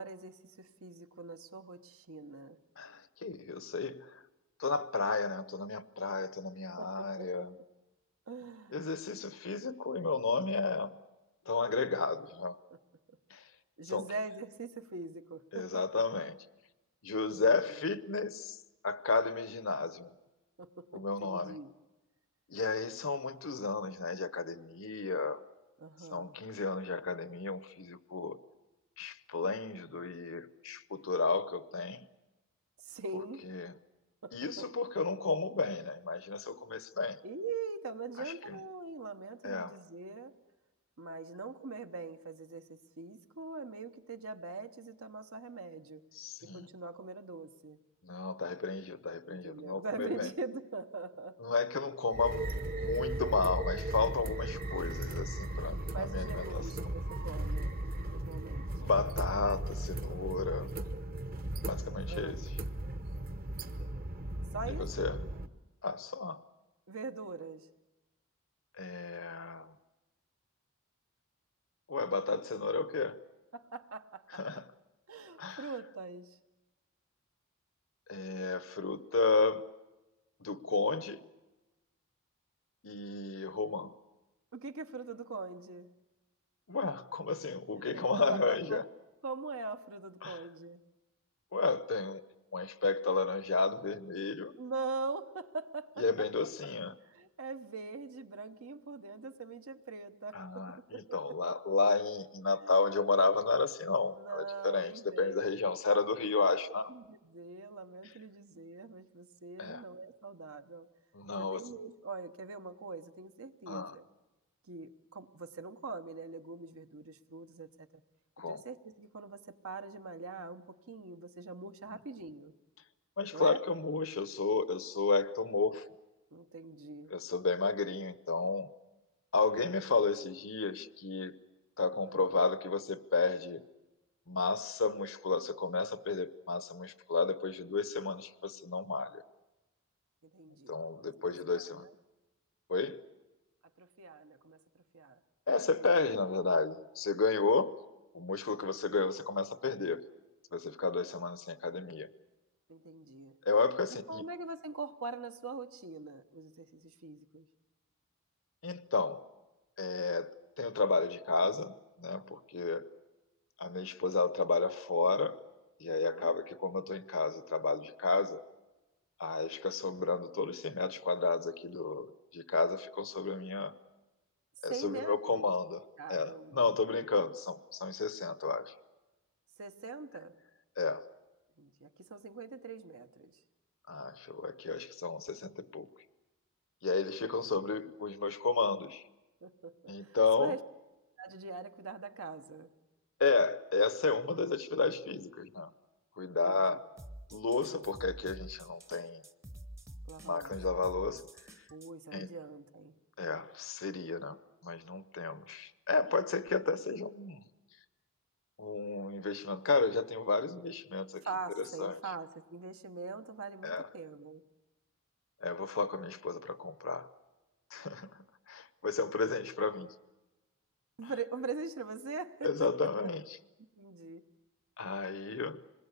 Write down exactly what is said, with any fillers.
exercício físico na sua rotina? Que isso aí. Tô na praia, né, tô na minha praia, tô na minha área. Exercício físico e meu nome é tão agregados, né. Então José Exercício Físico. exatamente. José Fitness Academy Ginásio, o meu nome. Entendi. E aí são muitos anos, né, de academia, são Aham. quinze anos de academia, um físico esplêndido e escultural que eu tenho, Sim. porque isso porque eu não como bem, né, imagina se eu comesse bem. Ih, então não Acho adianta que não, hein, lamento lhe é. dizer, mas não comer bem e fazer exercício físico é meio que ter diabetes e tomar só remédio, e Sim. continuar comendo doce. Não, tá repreendido, tá repreendido, Entendeu? não Tá comer bem. repreendido. Não é que eu não coma muito mal, mas faltam algumas coisas, assim, pra na Quais minha os legumes que alimentação. você come normalmente? Batata, cenoura, basicamente esses. Só E você? isso? Ah, só. Verduras? Eh Ué, batata e cenoura é o quê? Frutas? Eh, fruta do conde e romã. O que que é fruta do conde? Ué, como assim? O que que é uma laranja? Como é a fruta do conde? Ué, tem um aspecto alaranjado, vermelho Não. e é bem docinha. É verde, branquinho por dentro, a semente é preta. Ah, então, lá lá em em Natal, onde eu morava, não era assim não, era Não, diferente, depende da região. Você era do Rio, eu acho, né? lamento lhe dizer, lamento lhe dizer, mas você É. não é saudável. Você Não, tem você mesmo olha, quer ver uma coisa? Eu tenho certeza Hã. que como você não come, né, legumes, verduras, frutas, etcétera. Eu tenho Como. certeza que quando você para de malhar um pouquinho, você já murcha rapidinho, Mas não claro que é? eu murcho, eu sou eu sou ectomorfo. Entendi. Eu sou bem magrinho, então alguém me falou esses dias que tá comprovado que você perde massa muscular você começa a perder massa muscular depois de duas semanas que você não malha. Entendi. Então, Começa a depois de duas atrofiar, sema né? Oi? Atrofiar, né, começa a atrofiar. É, você perde, na verdade. Você ganhou, o músculo que você ganhou, você começa a perder, se você ficar duas semanas sem academia. Entendi. É óbvio que, assim, E como e é que você incorpora na sua rotina os exercícios físicos? Então, eh, tem o trabalho de casa, né, porque a minha esposa, ela trabalha fora, e aí Uhum. acaba que como eu tô em casa e trabalho de casa, aí fica sobrando todos os cem metros quadrados aqui do de casa ficam sobre a minha eh, cem sobre o meu metros? comando. É. Não, tô Caramba. brincando, são são uns sessenta, eu acho. sessenta? É. Entendi. Aqui são cinquenta e três metros. Ah, show. Aqui eu acho que são sessenta e poucos. E aí eles ficam sobre os meus comandos. Sua Então responsabilidade diária é cuidar da casa. É, essa é uma das atividades físicas, né. Entendi. Cuidar louça, porque aqui a gente não tem Lavar máquina de louça. lavar louça. Ui, isso é uma En adianta, hein. é, seria, né, mas não temos. É, pode ser que até seja um um investimento. Cara, eu já tenho vários investimentos aqui Faça, hein, interessantes. faça. Esse investimento vale muito a É. pena. É, eu vou falar com a minha esposa pra comprar. Vai ser um presente pra mim. Um pre um presente pra você? Exatamente. Entendi. Aí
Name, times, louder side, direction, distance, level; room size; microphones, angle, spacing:
voice 1, 0.0-2.6 6.8-7.5 8.3-8.8 13.8-15.8 17.3-17.5 20.6-21.7 25.8-26.3 32.8-33.4 34.2-34.7 37.2-40.3 41.0-46.0 46.4-47.8 49.3-51.5 55.9-57.8 58.1-58.7 62.1-62.4 64.5-65.1 66.9-67.7 73.5-74.4 75.1-76.4 84.5-85.9 87.9-88.8 89.2-90.8 94.6-96.0 97.1-100.6 100.9-101.0 102.6-102.7 104.1-105.4 106.6-110.9 111.4-114.0 114.7-118.0 118.5-122.5 123.3-123.6 126.3-127.1 132.1-132.2 140.2-141.1 141.5-141.9 143.8-145.2 152.7-153.4 154.1-157.5 165.9-166.3 174.7-175.4 176.0-176.7 179.6-180.4 181.6-183.4 189.4-190.6 191.2-192.7 196.4-196.9 200.1-200.5 201.7-202.9 211.2-214.4 221.0-222.7 223.8-224.2, right 4 dB, 80° right, 1.1 m, -42 dB
voice 2, 2.8-4.2 4.6-7.5 8.7-10.9 11.5-12.6 13.3-13.4 13.9-14.1 15.5-16.4 17.0-18.6 18.8-20.1 20.9-21.6 22.5-25.4 26.1-28.4 29.0-32.1 33.5-33.7 34.3-37.2 38.5-38.6 39.4-39.8 46.1-46.7 48.0-50.3 51.4-52.5 52.7-56.6 58.8-60.7 61.6-62.4 64.8-65.2 65.8-66.4 68.8-69.7 71.9-73.2 74.3-74.7 75.4-75.6 78.1-79.6 80.4-81.2 82.8-83.9 86.7-88.8 90.2-90.4 91.5-92.2 92.5-94.5 96.0-96.9 100.3-106.9 109.6-109.8 111.1-111.6 113.7-114.0 118.4-118.6 123.2-125.8 127.1-128.7 129.3-131.3 131.8-133.6 134.3-139.2 140.7-141.9 142.7-143.0 145.5-147.8 148.1-150.0 150.5-152.1 153.4-154.2 158.6-159.2 159.8-162.9 163.6-165.4 165.8-168.4 169.2-173.7 174.6-175.8 176.1-178.7 180.8-181.1 183.9-185.9 186.8-189.0 189.9-190.5 193.2-195.7 196.2-196.8 197.3-199.2 200.2-201.2 202.1-202.3 203.2-204.4 204.6-207.4 208.6-211.2 211.6-212.0 213.6-213.9 215.4-217.1 217.7-218.2 218.5-219.9 221.0-221.1 222.4-223.2 224.8-225.6, left 4 dB, 70° left, 0.8 m, -32 dB
sound 1, 52.1-65.5, right 1 dB, 40° right, 0.9 m, -37 dB
sound 2, 197.0-201.9, right 1 dB, 15° right, 0.7 m, -48 dB
26.5 x 21.0 x 8.3 m
head